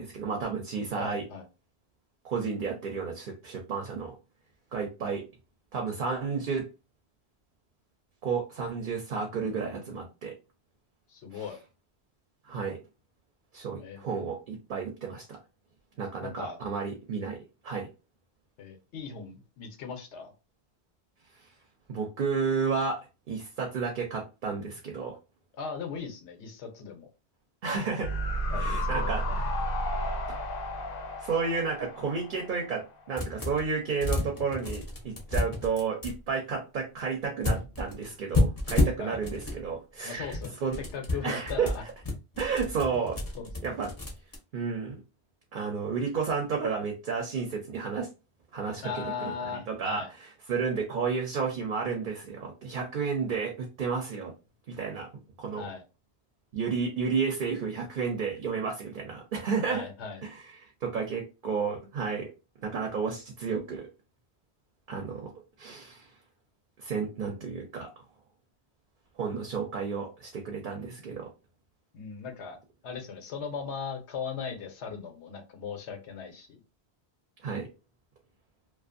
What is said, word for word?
ですけど、まあ多分小さい個人でやってるような出版社のがいっぱい、多分さんじゅっこさんじゅうサークルぐらい集まって、すごい、はい、えー、本をいっぱい売ってました。なかなかあまり見ない。はい。えー、いい本見つけました？僕はいっさつだけ買ったんですけど。ああ、でもいいですね、いっさつでも。なんかそういうなんかコミケというか、なんていうかそういう系のところに行っちゃうといっぱい買った借りたくなったんですけど、買いたくなるんですけど、そうせっかくもらったらそうやっぱうんあの売り子さんとかがめっちゃ親切に話話しかけてくれたりとかするんで、こういう商品もあるんですよってひゃくえんで売ってますよみたいな、このゆりゆり エスエフひゃくえんで読めますみたいなはいはいとか結構、はい、なかなか押し強くあのせんなんというか本の紹介をしてくれたんですけど、うん、なんかあれですよね、そのまま買わないで去るのもなんか申し訳ないし、はい、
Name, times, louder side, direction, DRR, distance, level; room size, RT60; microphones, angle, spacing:
voice 1, 0.0-1.3 2.2-4.2 4.7-5.2 5.7-6.7 8.2-10.3 11.3-11.4 12.5-12.8 13.5-15.4 16.0-17.4 17.6-17.9 21.9-25.2 27.6-28.1 28.5-29.6 30.0-30.1 31.2-40.8 41.2-41.7 42.4-43.2 43.6-43.9 44.5-45.0 45.5-48.1 48.5-50.0 50.5-54.3 54.7-55.1 55.4-55.7 56.5-59.9 60.2-62.3 62.6-63.9 64.9-65.3 65.6-66.1 66.8-67.9 69.2-71.3 77.4-77.7, right 5 dB, 55° right, 1 dB, 0.7 m, -32 dB
voice 2, 1.0-1.4 11.1-11.6 13.8-14.3 16.2-16.6 18.6-20.3 25.6-27.1 28.5-29.4 39.0-39.2 40.0-41.8 43.3-43.8 48.8-50.1 55.6-55.8 59.7-60.2 71.9-72.6 72.8-76.6, left 6 dB, 85° left, 4 dB, 1.0 m, -38 dB
sound 1, 28.0-33.3 33.6-33.7, equal, 60° left, 0.7 m, -32 dB
sound 2, 33.2-33.7 34.0-36.1 37.4-39.6 40.1-44.4, left 2 dB, 25° left, 0.5 m, -30 dB
2.5 x 2.4 x 2.5 m, 0.29 s
omnidirectional pair, 1.1 m